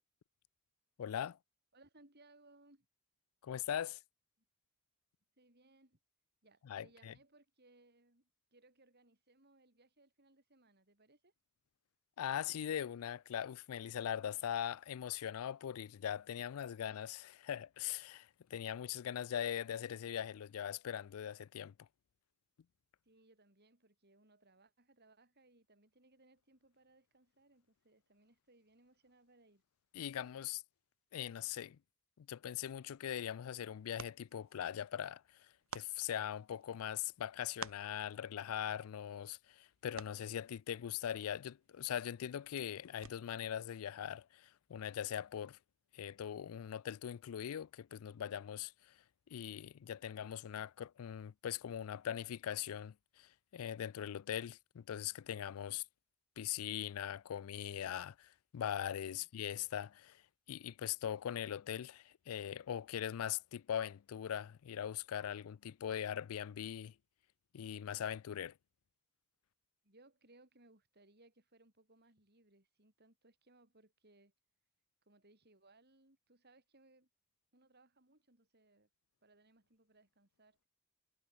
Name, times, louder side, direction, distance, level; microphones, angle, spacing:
voice 1, 1.0-1.4 3.4-4.0 6.6-7.1 12.2-21.9 29.9-30.6 31.1-31.8 32.2-45.6 45.9-49.0 49.3-55.8 56.4-60.2 60.5-66.9 67.5-68.5, left 9 dB, 75° left, 0.4 m, -41 dB
voice 2, 1.7-2.9 4.4-4.5 5.4-6.0 6.4-11.3 23.0-29.6 50.0-50.1 58.8-59.3 69.8-74.3 75.1-77.1 77.5-78.9 79.2-80.7, right 2 dB, 45° right, 7.2 m, -67 dB
baseball in mit, 32.8-43.5, right 5 dB, 65° right, 3.8 m, -55 dB
head